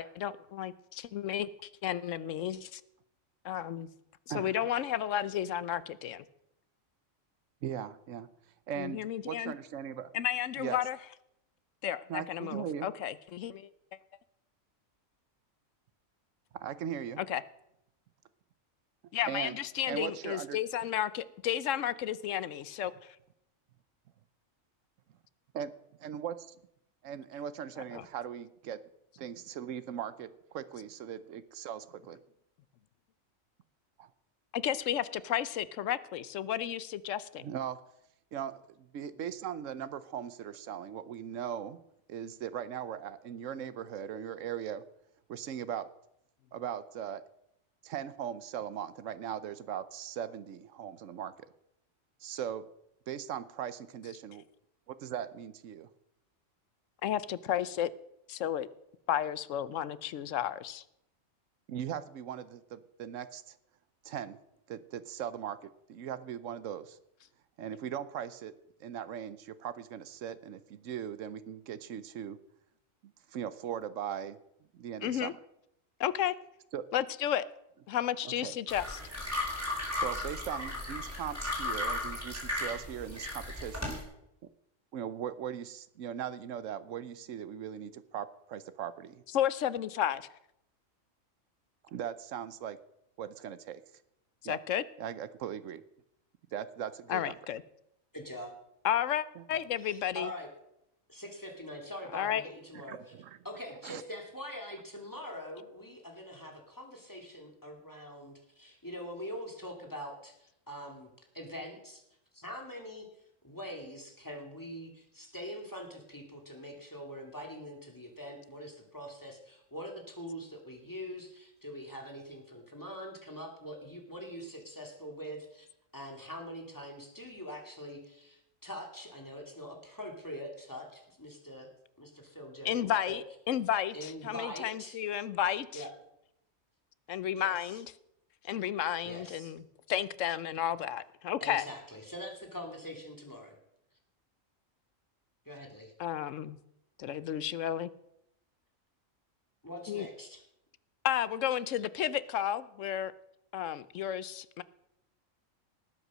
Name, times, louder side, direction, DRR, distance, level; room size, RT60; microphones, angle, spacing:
voice 1, 0.0-2.8 3.4-3.9 4.3-6.2 8.8-9.5 10.1-11.0 11.8-13.7 17.2-17.4 19.1-23.2 27.9-28.0 34.5-37.4 57.0-57.9 58.3-58.7 59.1-60.8 75.0-75.3 76.0-76.3 76.9-77.5 77.9-79.0 89.3-90.3 94.4-94.8 97.1-97.6 98.8-100.3 102.1-102.4 132.6-135.8 137.1-137.9 138.4-141.7 146.0-146.6 147.0-147.9 149.9-150.1 151.0-153.1 153.5-154.6, left 11 dB, 75° left, 17 dB, 1.0 m, -32 dB
voice 2, 7.6-8.3 8.7-10.1 10.6-10.8 12.1-12.9 16.6-17.2 19.2-19.6 19.9-20.6 25.5-25.7 26.0-26.6 27.0-28.8 29.2-32.2 34.0-34.1 37.4-37.8 38.3-41.8 42.1-44.8 45.3-45.9 46.5-47.2 47.8-51.3 52.2-52.6 53.1-54.4 54.9-55.9 61.7-63.6 64.0-64.4 64.7-67.0 67.6-68.5 68.8-72.4 73.3-74.4 74.7-75.4 76.7-76.8 78.2-78.5 80.0-84.0 84.9-89.2 91.8-92.8 93.2-93.8 94.4-94.6 95.0-95.8 96.5-97.3 99.4-99.5 102.9-103.4 103.8-104.0, right 9 dB, 75° right, 14 dB, 1.2 m, -39 dB
sound 1, 78.7-84.0, left 2 dB, 10° right, 4.9 m, -35 dB
voice 3, 98.1-98.5 99.8-100.5 101.1-103.1 103.4-111.1 111.3-112.0 112.3-113.1 113.4-125.7 125.9-131.7 132.0-133.2 133.9-135.0 135.7-135.9 137.4-137.8 139.0-139.5 141.4-143.5 145.5-145.9 149.6-150.4, equal, 15° left, 2 dB, 2.4 m, -43 dB
18.5 x 8.1 x 6.1 m, 0.80 s
omnidirectional pair, 1.4 m